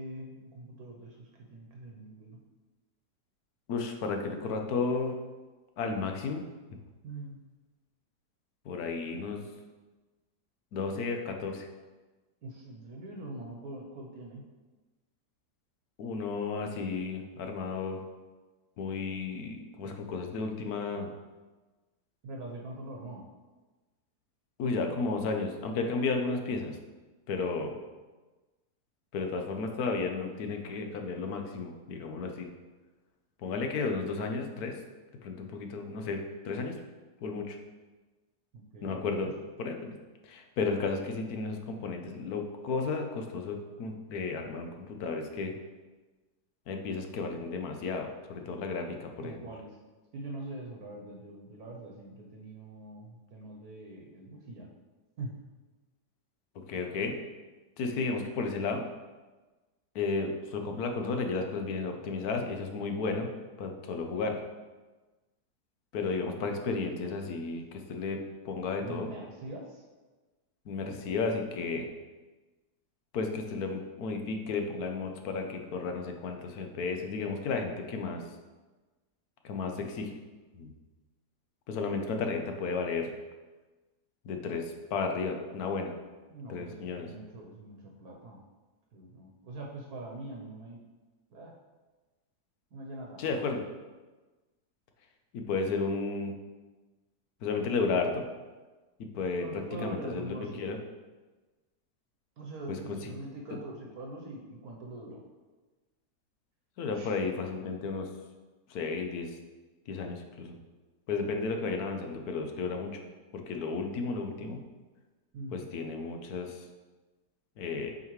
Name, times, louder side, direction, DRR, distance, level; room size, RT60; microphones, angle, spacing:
voice 1, 0.0-2.4 7.0-7.4 12.4-14.4 22.2-23.2 38.5-39.3 49.2-49.8 50.1-54.7 55.2-55.3 66.2-66.6 68.8-69.8 86.3-88.4 88.9-90.8 91.3-91.5 92.7-93.2 99.4-100.7 102.4-105.2 106.9-107.1 115.3-115.7, right 2 dB, 65° right, -1 dB, 1.3 m, -43 dB
voice 2, 3.7-5.2 5.8-6.4 8.6-9.4 10.7-11.7 16.0-18.0 18.8-21.1 24.6-26.8 27.3-27.7 29.1-32.5 33.4-34.8 35.2-36.8 37.2-37.6 38.8-39.3 39.6-40.0 40.2-45.5 46.7-49.5 56.7-57.2 57.8-58.8 59.9-63.3 63.6-64.4 65.9-69.1 70.7-71.9 73.1-78.2 79.4-80.2 80.6-80.7 81.7-83.1 84.2-85.9 86.5-87.1 93.2-93.7 95.3-96.3 97.4-98.3 99.1-100.8 102.9-103.1 106.8-108.1 108.7-109.4 109.9-110.6 111.1-112.9 113.3-114.6 115.5-116.7 117.6-117.9, left 4 dB, 70° left, 4 dB, 1.2 m, -33 dB
8.0 x 4.9 x 3.1 m, 1.2 s
omnidirectional pair, 1.7 m